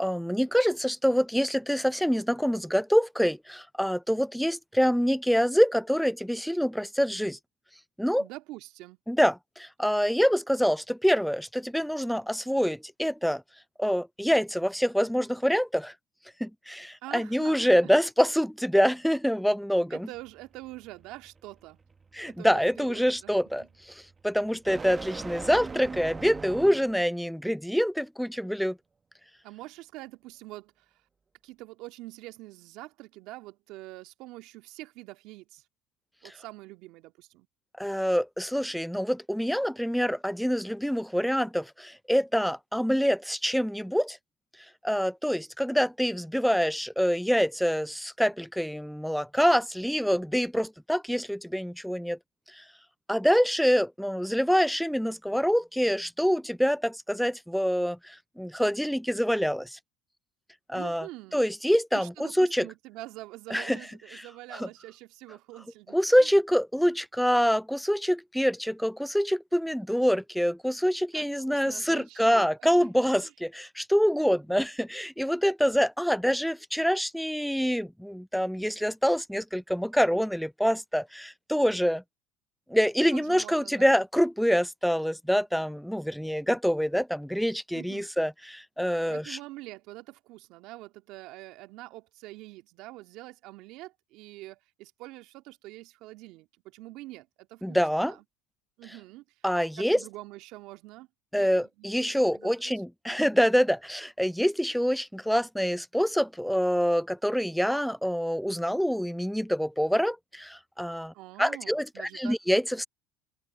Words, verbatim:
А, мне кажется, что вот если ты совсем не знакома с готовкой, а, то вот есть прям некие азы, которые тебе сильно упростят жизнь. Ну Допустим. да, а, я бы сказала, что первое, что тебе нужно освоить- это, э, яйца во всех возможных вариантах. Они уже, Ага. да, спасут тебя во многом. Это уж это уже, да, что-то, Да, только это уже двигается. что-то, потому что это отличный завтрак, и обед, и ужин, и они ингредиенты в куче блюд. А можешь рассказать, допустим, вот какие-то вот очень интересные завтраки, да, вот, э, с помощью всех видов яиц? Вот самый любимый, допустим. Э, слушай, ну вот у меня, например, один из любимых вариантов- это омлет с чем-нибудь. Э, то есть, когда ты взбиваешь, э, яйца с капелькой молока, сливок, да и просто так, если у тебя ничего нет. А дальше, м, заливаешь ими на сковородке, что у тебя, так сказать, в, м, холодильнике завалялось. А, то Мгм. есть есть И там что, допустим, у кусочек тебя зав завалит завалялось чаще всего в холодильнике? кусочек лучка, кусочек перчика, кусочек помидорки, кусочек, я Как не знаю, вкусно звучит. сырка, колбаски, что угодно. И вот это за а, даже вчерашний, м, там, если осталось несколько макарон или паста, тоже. Э, или Тоже немножко у можно, да? тебя крупы осталось, да, там, ну, вернее, готовой, да, там, гречки, Мгм. риса, э, ш Поэтому омлет, вот это вкусно, да, вот это, э, одна опция яиц, да, вот сделать омлет и использовать что-то, что есть в холодильнике. Почему бы и нет? Это вкусно, Да. да. Мгм. А Как есть по-другому еще можно, Э, еще приготовить? очень да-да-да. Э, есть еще очень классный способ, э, который я, э, узнала у именитого повара. А, как О, делать даже правильные так? яйца в с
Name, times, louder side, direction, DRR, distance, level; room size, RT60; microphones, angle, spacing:
voice 1, 0.0-7.4 8.0-8.2 9.1-13.4 13.8-15.9 16.4-20.1 22.1-23.6 24.2-28.8 36.2-36.3 37.8-44.2 44.8-52.2 52.6-52.7 53.1-59.8 60.7-61.1 61.3-62.7 63.5-63.8 64.1-64.2 64.5-64.7 65.9-82.0 82.7-89.4 97.6-98.1 99.4-100.0 101.3-111.1 111.4-112.9, equal, ahead, 0.3 m, -26 dB
voice 2, 8.2-9.0 17.0-17.9 19.9-21.8 22.3-23.3 23.6-23.7 29.4-30.9 31.4-35.6 36.2-37.5 60.7-61.4 61.9-66.3 71.1-73.3 83.1-83.9 87.7-88.1 89.1-98.2 98.8-99.2 99.8-101.1 101.3-102.7 111.1-112.4, right 19 dB, 65° right, 2.1 m, -45 dB
sound 1, 20.1-27.1, right 4 dB, 25° right, 1.2 m, -42 dB
open air
hypercardioid pair, 85°, 0 cm